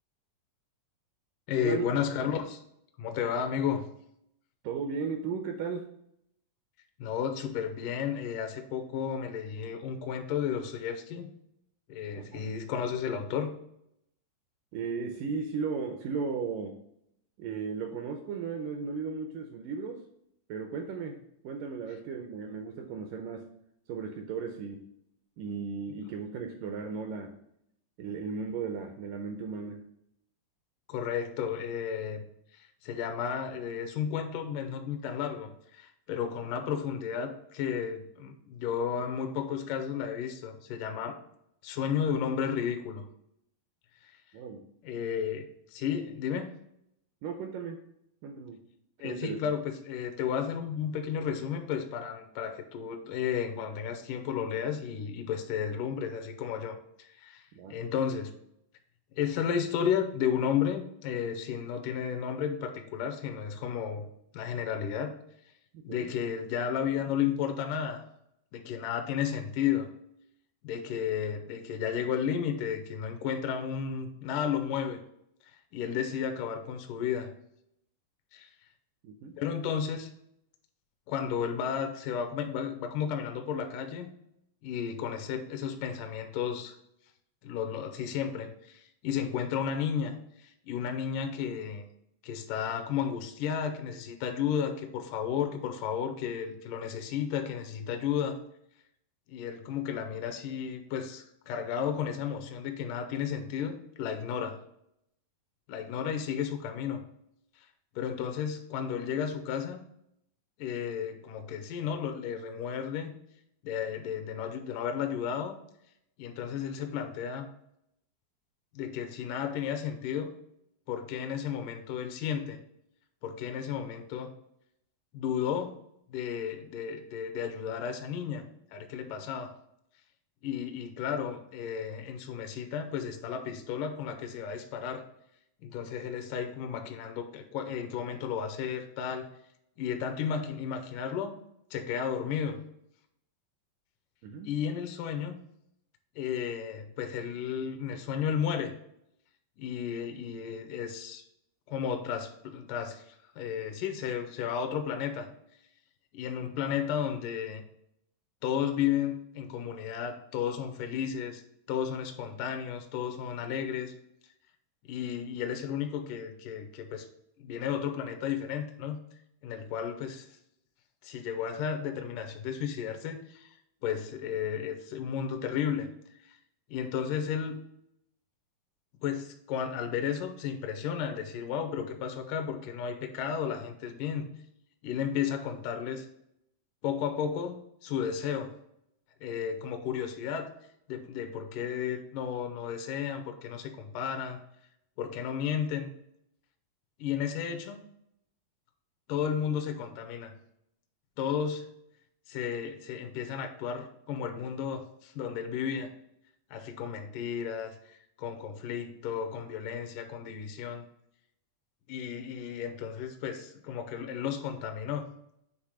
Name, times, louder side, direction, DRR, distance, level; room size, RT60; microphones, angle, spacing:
voice 1, 1.5-2.6 3.0-3.9 7.0-11.3 11.9-13.5 30.9-32.2 32.5-41.2 41.6-43.1 44.0-44.2 44.8-46.5 49.0-57.4 57.7-58.3 59.2-64.1 64.3-65.1 65.8-68.0 68.5-69.9 70.6-75.0 75.5-77.3 78.3-78.5 79.4-80.1 81.1-84.1 84.6-86.8 87.4-91.9 92.2-98.4 99.3-104.6 105.7-107.0 107.6-107.7 107.9-109.8 110.6-113.2 113.6-115.5 116.2-117.5 118.7-120.3 120.9-122.6 123.2-124.3 125.1-125.8 126.1-128.4 128.7-129.5 130.4-135.0 135.6-139.3 139.8-141.4 141.7-142.6 144.4-145.4 146.2-148.7 149.6-151.2 151.7-155.3 156.1-157.6 158.4-161.4 161.7-163.9 164.8-167.1 167.4-169.0 169.4-170.3 171.0-173.5 173.8-175.9 176.3-176.4 176.7-177.6 179.0-184.3 184.8-186.1 186.8-188.5 189.2-190.5 190.9-194.4 195.0-195.9 197.0-197.8 199.1-200.3 201.2-201.7 202.3-205.9 206.5-210.8 211.9-215.1, left 8 dB, 80° left, 6 dB, 2.0 m, -33 dB
voice 2, 4.6-5.9 12.2-12.4 14.7-16.8 17.4-20.0 20.5-23.5 23.9-24.8 25.4-27.3 28.0-29.9 44.3-44.7 47.2-47.8 48.2-48.6 49.0-49.4 57.5-57.8 65.7-66.1 79.0-79.4 144.2-144.5, right 5 dB, 80° right, 4 dB, 1.9 m, -36 dB
8.0 x 3.4 x 4.8 m, 0.75 s
omnidirectional pair, 4.5 m